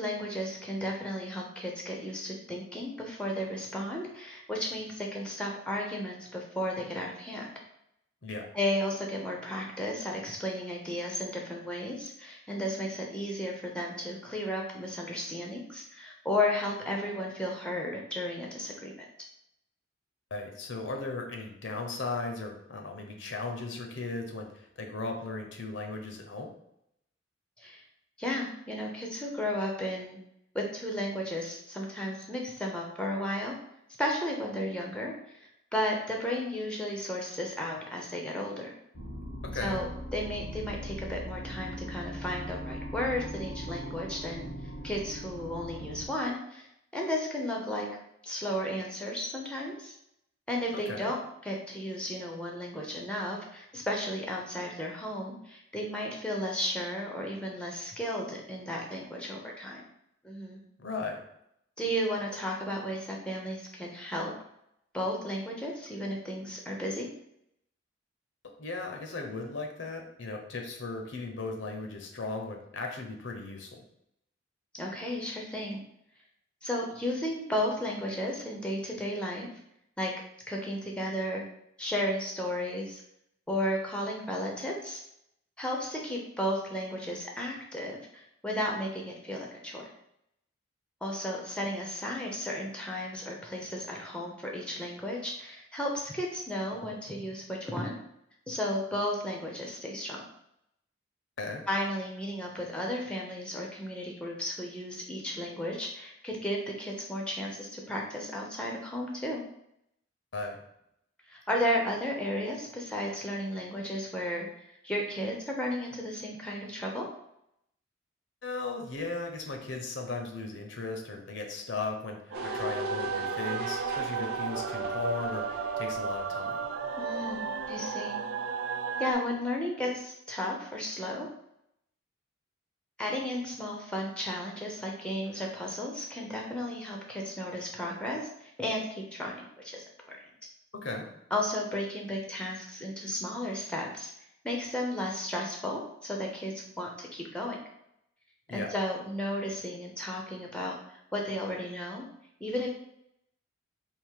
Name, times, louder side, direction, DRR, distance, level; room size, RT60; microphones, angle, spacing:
voice 1, 0.0-7.5 8.5-19.1 27.6-27.8 28.2-30.2 30.5-33.5 34.0-35.4 35.7-38.7 39.6-44.5 44.8-46.7 46.9-47.9 48.2-49.9 50.5-59.8 60.2-60.6 61.8-64.3 64.9-67.1 74.7-75.8 76.6-79.5 80.0-80.1 80.5-81.4 81.8-83.0 83.5-85.0 85.6-89.8 91.0-98.0 98.5-100.2 101.7-109.4 111.3-114.5 114.8-117.1 127.0-128.2 129.0-131.3 133.0-140.2 141.3-144.1 144.4-147.6 148.5-152.0 152.4-152.7, left 1 dB, 5° left, -1 dB, 0.5 m, -34 dB
voice 2, 20.3-26.5 39.4-39.8 50.9-51.1 60.8-61.2 68.6-73.8 101.4-101.6 110.3-110.6 118.4-126.6 140.7-141.1 148.5-148.7, left 3 dB, 65° left, 2 dB, 0.7 m, -36 dB
sound 1, 38.9-46.1, equal, 90° left, 1.3 m, -40 dB
sound 2, 122.3-127.3 127.6-127.7, left 1 dB, 50° right, 0.7 m, -40 dB
sound 3, 122.3-129.1, right 6 dB, 75° right, 0.3 m, -34 dB
3.6 x 2.5 x 4.6 m, 0.77 s
head